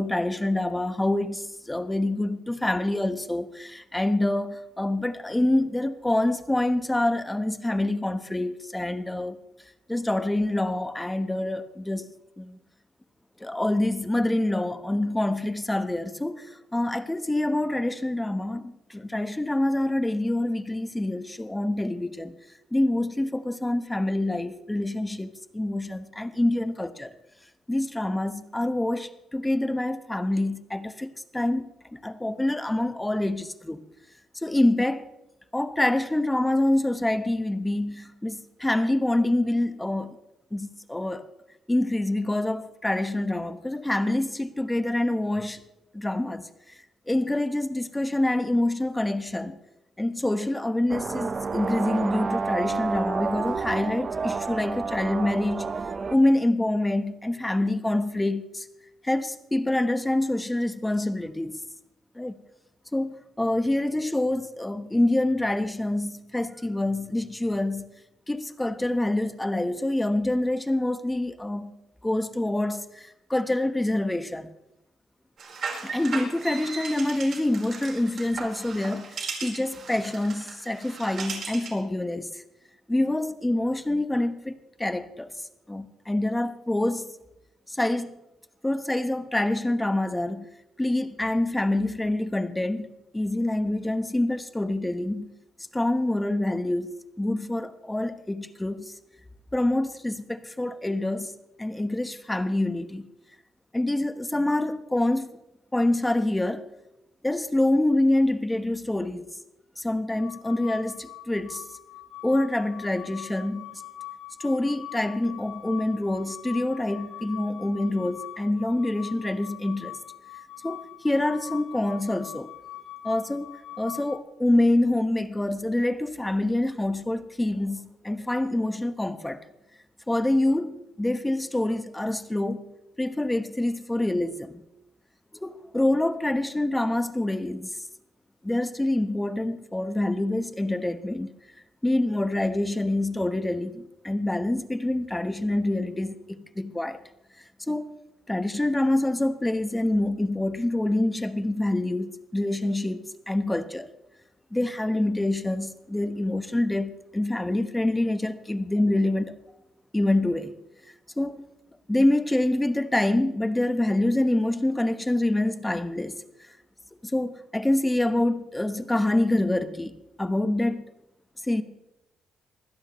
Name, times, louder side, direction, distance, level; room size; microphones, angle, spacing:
voice 1, 0.0-9.4 9.9-12.1 12.4-12.6 13.4-22.3 22.7-27.1 27.7-33.8 34.3-35.1 35.5-40.2 40.5-41.3 41.7-45.6 45.9-46.5 47.1-49.5 50.0-55.7 56.1-58.7 59.0-61.6 62.1-62.4 62.9-67.9 68.3-71.7 72.0-74.5 75.8-82.4 82.9-85.3 85.7-87.1 87.7-88.2 88.6-90.5 90.8-95.3 95.7-98.9 99.5-101.3 101.6-103.1 103.7-105.3 105.7-106.6 107.2-109.3 109.8-111.6 112.2-113.8 114.4-120.0 120.6-122.5 123.0-129.4 130.1-132.6 133.0-134.6 135.3-137.7 138.4-141.3 141.8-147.0 147.7-147.9 148.3-153.9 154.5-159.4 159.9-160.5 161.2-161.4 161.9-166.2 167.0-169.9 170.2-170.8 171.4-171.6, left 1 dB, 10° left, 1.1 m, -26 dB
sound 1, 50.9-56.2, right 4 dB, 40° right, 0.9 m, -29 dB
sound 2, 75.4-81.8, right 5 dB, 60° right, 4.4 m, -37 dB
sound 3, 110.1-124.2, left 13 dB, 85° left, 1.2 m, -42 dB
23.5 x 16.5 x 3.2 m
cardioid pair, 90°, 0 cm